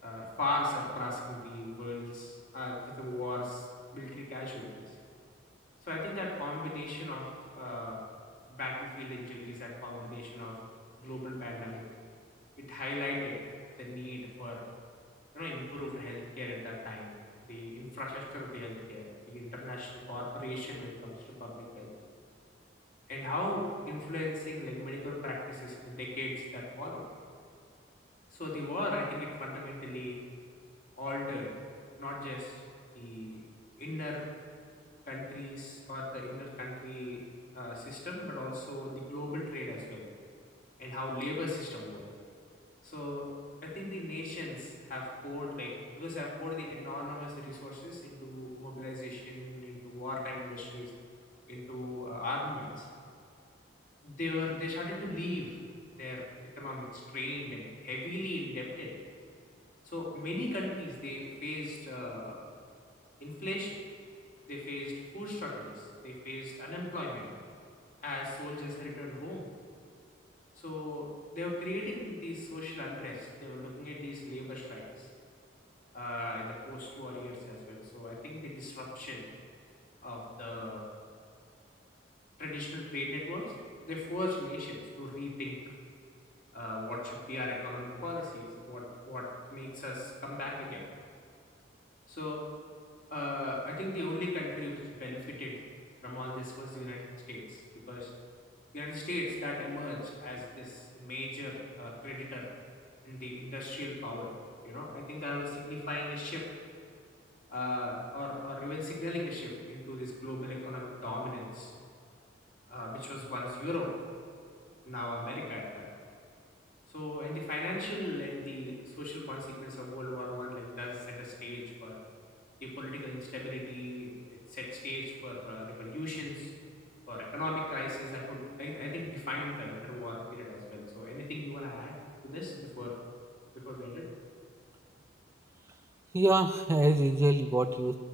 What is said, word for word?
uh, far surpassing the world's uh, the war's military casualties. So I think that combination of uh, battlefield injuries, that combination of global pandemic, it highlighted the need for you know improved healthcare at that time, the infrastructure of the healthcare, the international cooperation when it comes to public health, and how influencing like medical practices in decades that followed. So the war, I think it fundamentally altered not just the inner countries or the inner country uh, system, but also the global trade as well, and how labor system works. So I think the nations have poured like because have poured the enormous resources into mobilization, into wartime industries, into uh, armaments. They were they started to leave their economics strained and heavily indebted. So many countries they faced uh, inflation, they faced food struggles, they faced unemployment as soldiers returned home. So they were creating these social unrest. They were looking at these labor strikes uh, in the post-war years as well. So I think the disruption of the traditional trade networks, they forced nations to rethink uh, what should be our economic policies, what what makes us come back again. So uh, I think the only country which benefited from all this was the United States, because the United States that emerged as this major uh, creditor in the industrial power. You know, I think that was signifying a shift uh, or, or even signaling a shift into this global economic dominance, uh, which was once Europe, now America. So, and the financial and the social consequence of World War One like does set a stage for the political instability, it set stage for uh, revolutions, for economic crisis that would, I, I think, define the interwar period as well. So, anything you want to add to this before before we end it? Yeah, as usual, what you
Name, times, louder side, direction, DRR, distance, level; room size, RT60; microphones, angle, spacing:
voice 1, 0.0-4.9 5.8-8.0 8.5-10.6 11.0-11.8 12.6-13.4 13.8-14.6 15.3-17.2 17.4-21.9 23.1-27.0 28.3-30.2 31.0-31.5 32.0-32.6 32.9-33.4 33.8-34.3 35.0-37.2 37.5-40.0 40.8-42.0 42.8-43.3 43.6-50.9 51.5-52.9 54.0-55.6 56.0-56.2 56.5-59.0 59.8-62.4 63.2-63.7 64.5-67.3 68.0-69.4 70.6-71.1 71.3-75.1 75.9-79.2 80.0-80.9 82.4-83.5 83.8-85.6 86.5-90.9 92.1-92.4 93.1-95.6 96.0-97.6 97.9-98.1 98.7-102.5 103.0-104.3 104.6-106.5 107.5-111.7 112.7-113.9 114.8-115.8 116.9-122.0 122.6-124.1 124.5-126.5 127.1-132.0 132.2-133.0 133.5-134.1, left 1 dB, 50° left, -3 dB, 3.5 m, -38 dB
voice 2, 136.1-138.0, right 1 dB, 15° right, 8 dB, 0.4 m, -25 dB
10.5 x 7.7 x 9.3 m, 2.3 s
head